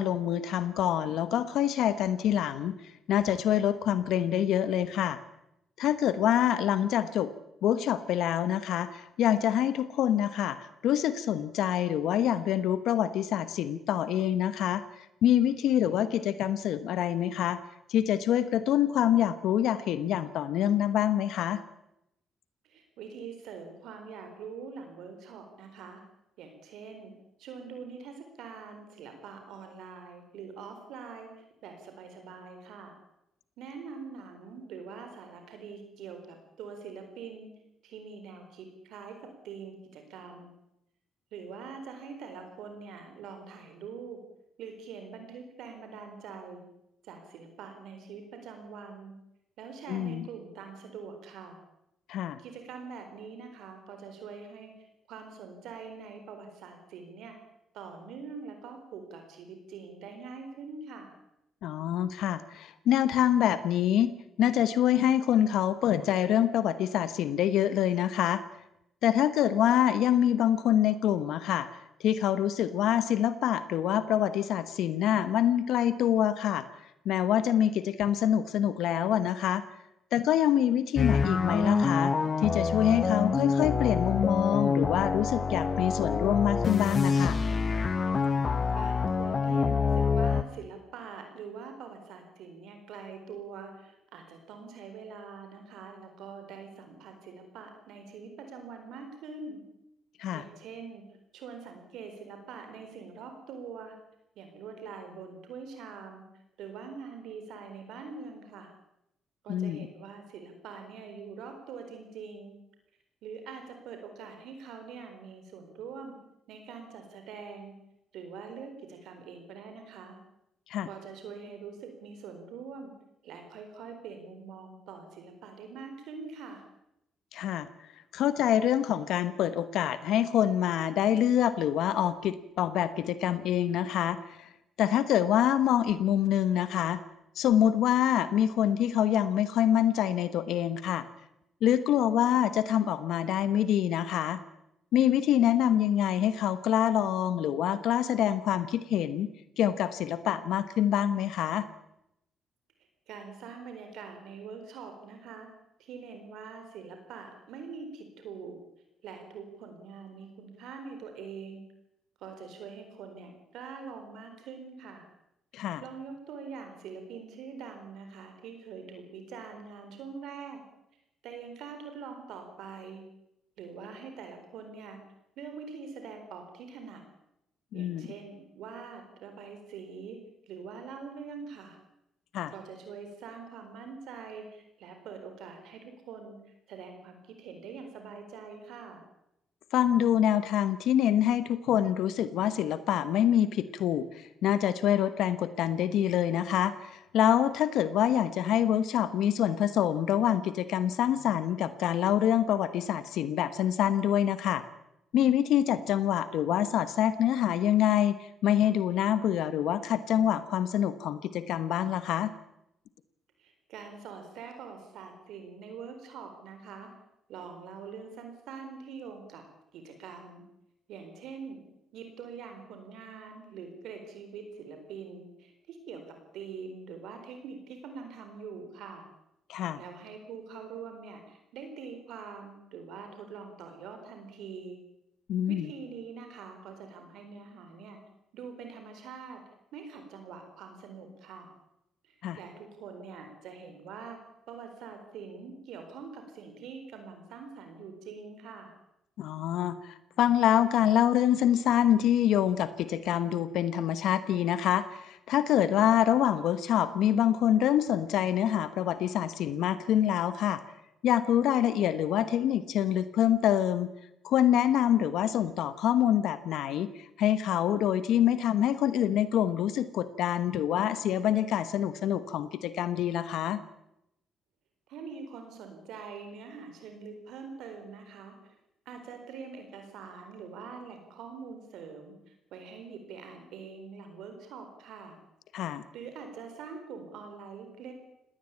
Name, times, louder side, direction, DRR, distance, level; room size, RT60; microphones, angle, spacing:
voice 1, 0.0-2.7 3.1-5.2 5.8-7.3 7.6-14.8 15.2-17.6 17.9-21.6 49.9-50.2 52.1-52.4 61.6-64.1 64.4-68.4 69.0-76.7 77.0-79.6 80.1-82.2 82.4-87.4 100.2-100.4 109.5-109.9 120.7-120.9 127.3-127.7 128.1-134.5 134.8-137.0 137.4-141.0 141.6-144.4 144.9-149.3 149.6-151.7 165.5-165.8 177.7-178.1 182.3-182.5 189.7-204.6 205.1-208.2 208.4-212.3 229.5-229.8 235.3-235.7 242.2-242.4 249.2-260.6 261.0-263.9 264.2-273.6 285.5-285.8, left 10 dB, 80° left, 14 dB, 1.1 m, -26 dB
voice 2, 22.6-26.0 26.4-27.1 27.4-33.0 33.6-37.5 37.8-40.5 41.3-44.2 44.6-46.6 47.0-49.2 49.6-51.6 52.4-54.7 55.1-57.3 57.7-61.1 88.7-99.6 100.3-101.1 101.3-104.0 104.4-106.3 106.6-108.7 109.4-112.6 113.2-116.2 116.5-117.8 118.1-120.2 120.9-122.9 123.2-126.6 153.1-155.5 155.8-158.6 159.0-161.6 162.2-165.0 165.8-170.6 171.2-173.0 173.6-175.0 175.4-177.0 177.7-180.2 180.5-181.8 182.5-186.4 186.7-189.0 213.4-216.9 217.3-219.4 219.7-220.4 220.9-221.6 221.9-229.1 229.8-234.8 235.5-238.0 238.3-239.4 239.7-241.5 242.0-244.2 244.5-248.7 274.9-278.4 278.9-285.2 285.9-287.9, right 5 dB, 85° right, 6 dB, 4.3 m, -44 dB
sound 1, 81.0-90.4, left 5 dB, 40° left, 1.0 m, -27 dB
20.0 x 18.0 x 8.6 m, 0.83 s
cardioid pair, 90°, 0 cm